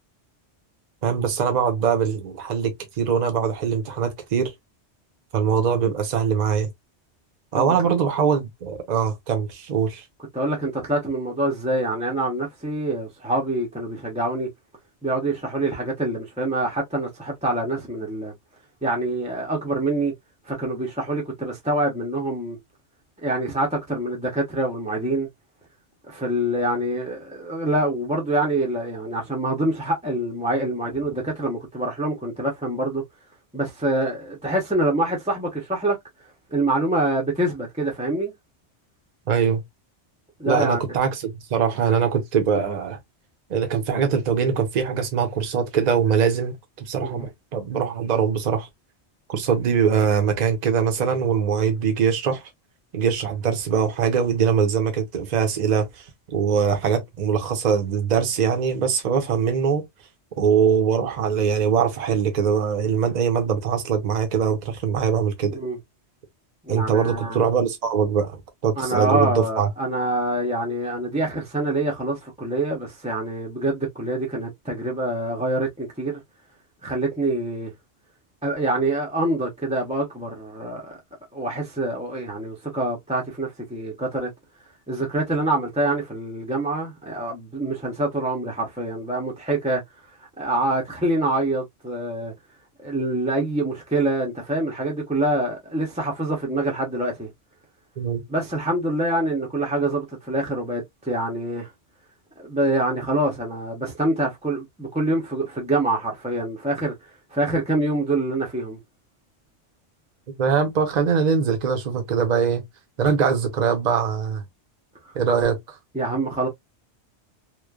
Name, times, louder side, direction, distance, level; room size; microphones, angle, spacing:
voice 1, 1.0-4.5 5.3-6.7 7.5-10.0 39.3-39.6 40.5-43.0 43.5-46.5 46.9-48.7 49.3-52.4 52.9-59.8 60.4-65.5 66.7-69.7 98.0-98.2 110.4-112.6 113.0-114.4 115.1-115.8, right 7 dB, 45° right, 0.7 m, -22 dB
voice 2, 10.3-14.5 15.0-18.3 18.8-20.1 20.5-22.6 23.2-25.3 26.1-33.0 33.5-36.0 36.5-38.3 40.4-40.8 47.0-47.3 65.5-65.8 66.6-67.4 68.8-76.2 76.8-77.7 78.4-81.0 81.3-84.3 84.9-89.8 90.4-92.3 92.8-97.3 98.3-101.7 102.4-106.9 107.3-108.8 115.0-115.1 115.9-116.5, right 1 dB, 10° right, 0.5 m, -25 dB
3.1 x 2.1 x 2.2 m
omnidirectional pair, 1.1 m